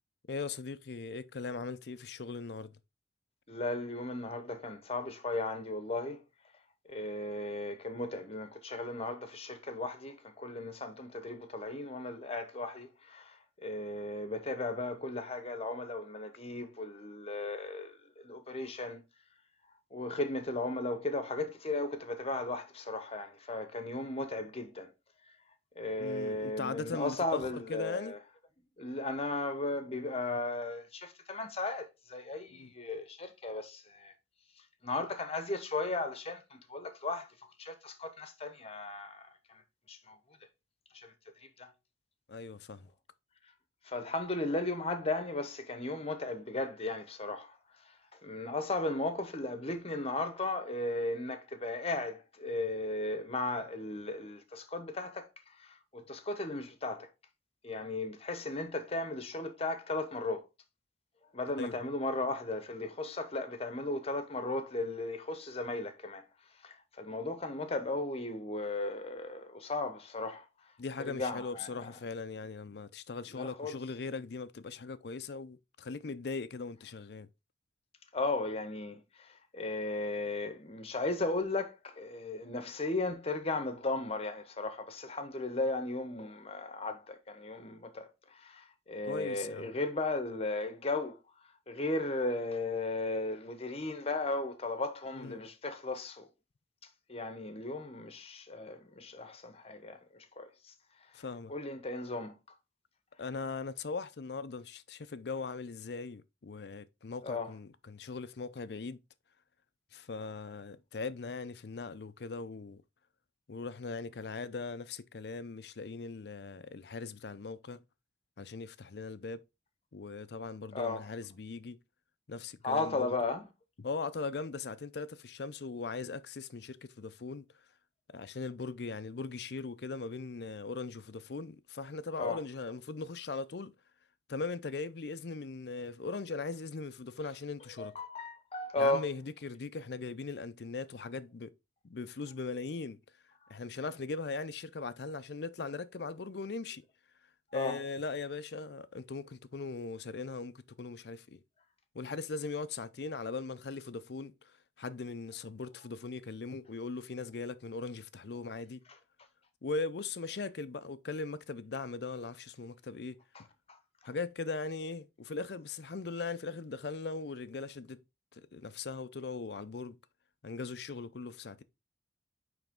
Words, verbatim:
ايه يا صديقي، ايه الكلام؟ عملت ايه في الشغل النهارده؟ لا، اليوم النهارده كان صعب شوية عندي والله. إيه، كان متعب لأن أنا كنت شغال النهارده في الشركة لوحدي. كان كل الناس عندهم تدريب وطالعين وأنا اللي قاعد لوحدي. إيه، بتابع بقى كل حاجة، العملاء والمناديب والأوبريشن وخدمة العملاء وكده، وحاجات كتير أوي كنت بتابعها لوحدي بصراحة يعني. فكان يوم متعب جدا. امم إيه، انت من عادة أصعب بتتأخر ال- كده يعني؟ ال- أنا ب- بيبقى الشيفت ثماني ساعات زي أي شركة، بس النهارده كان ازيد شويه علشان كنت بقول لك لوحدي، فكنت شايل تاسكات ناس تانية كانت مش موجوده عشان التدريب ده. ايوه فاهمك. فالحمد لله اليوم عدى يعني، بس كان يوم متعب بجد يعني بصراحه. من اصعب المواقف اللي قابلتني النهارده آه، انك تبقى قاعد آه، مع ال- التاسكات بتاعتك والتاسكات اللي مش بتاعتك. يعني بتحس ان انت بتعمل الشغل بتاعك ثلاث مرات، بدل ما ايوه تعمله مرة واحدة في اللي يخصك، لا بتعمله ثلاث مرات للي يخص زمايلك كمان. فالموضوع كان متعب أوي و... وصعب بصراحة. دي حاجة مش ترجع. حلوة بصراحة فعلا، يعني لما تشتغل لا شغلك وشغل خالص. غيرك دي ما بتبقاش حاجة كويسة، وبتخليك متضايق كده وانت شغال. اه يعني آه، مش عايز اقول لك آه، نفسيا ترجع متدمر يعني بصراحة، بس الحمد لله يعني يوم آه، عدى كان يوم متعب. كويس يا آه، عم. غير بقى الجو، غير آه، المديرين بقى وطلباتهم اللي مم. مش بتخلص. يعني اليوم مش آه، مش احسن حاجة يعني، مش كويس. قول لي فاهمك. انت ايه نظامك؟ انا انا اتسوحت النهارده، مش شايف الجو عامل ازاي، والموقع اه. كان كان شغل في موقع بعيد، فتعبنا يعني في النقل وكده و... ورحنا يعني كالعادة نفس الكلام، مش لاقيين ال- الحارس بتاع الموقع علشان يفتح لنا الباب. وطبعا برضو لما اه. الحارس بيجي نفس الكلام عطلة برضو. بقى. هو عطلة جامدة، ساعتين تلاتة في الشمس، وعايز اكسس من شركة فودافون عشان البرج، يعني البرج شير وكده ما بين اورنج وفودافون، فاحنا تبع اه. اورنج المفروض نخش على طول. تمام، انت جايب لي اذن من في اورنج، انا عايز اذن من فودافون عشان انتوا شركاء. يا عم اه. يهديك يرضيك، احنا جايبين الانترنت وحاجات ب... بفلوس بملايين، احنا مش هنعرف نجيبها؟ يعني الشركة بعتها لنا عشان نطلع نركب على البرج ونمشي. اه. اه لا يا باشا، انتوا ممكن تكونوا سارقينها وممكن تكونوا مش عارف ايه. والحارس لازم يقعد ساعتين على بال ما نخلي فودافون حد من سبورت فودافون يكلمه ويقول له في ناس جايه لك من اورنج يفتح لهم عادي. وبص مشاكل بقى، واتكلم مكتب الدعم ده ولا عارفش اسمه مكتب ايه، حاجات كده يعني ايه. وفي الاخر بس الحمد لله يعني في الاخر دخلنا والرجاله شدت نفسها وطلعوا على البرج، انجزوا الشغل كله في ساعتين.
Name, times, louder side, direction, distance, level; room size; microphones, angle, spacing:
voice 1, 0.3-2.7 26.0-28.2 32.5-32.7 42.3-42.9 61.6-61.8 70.8-77.3 89.0-89.7 95.1-95.4 101.1-101.5 103.2-109.0 109.9-112.8 113.5-117.8 118.4-119.4 119.9-121.8 122.3-123.1 123.8-127.4 128.1-133.7 134.3-137.9 138.7-141.5 141.8-143.0 143.5-146.8 147.5-151.4 151.9-154.5 154.8-158.8 159.6-163.2 164.0-168.0 168.3-170.0 170.4-171.6, left 4 dB, 65° left, 0.5 m, -39 dB
voice 2, 3.5-6.2 6.9-13.4 13.6-18.0 18.2-19.0 19.9-24.9 25.8-28.2 28.8-34.1 34.8-37.3 37.6-39.3 39.9-40.2 40.9-41.1 41.6-41.7 43.9-47.5 48.2-55.3 55.9-57.1 57.6-60.4 61.3-66.2 66.6-70.4 71.0-71.9 73.3-73.8 78.1-79.0 79.5-88.1 88.4-91.1 91.7-96.3 97.1-100.0 100.4-100.5 101.5-102.3 107.2-107.5 120.7-121.0 122.6-123.5 132.2-132.4 137.8-139.1 147.5-147.8, left 2 dB, 35° left, 1.0 m, -36 dB
9.0 x 3.4 x 3.6 m
head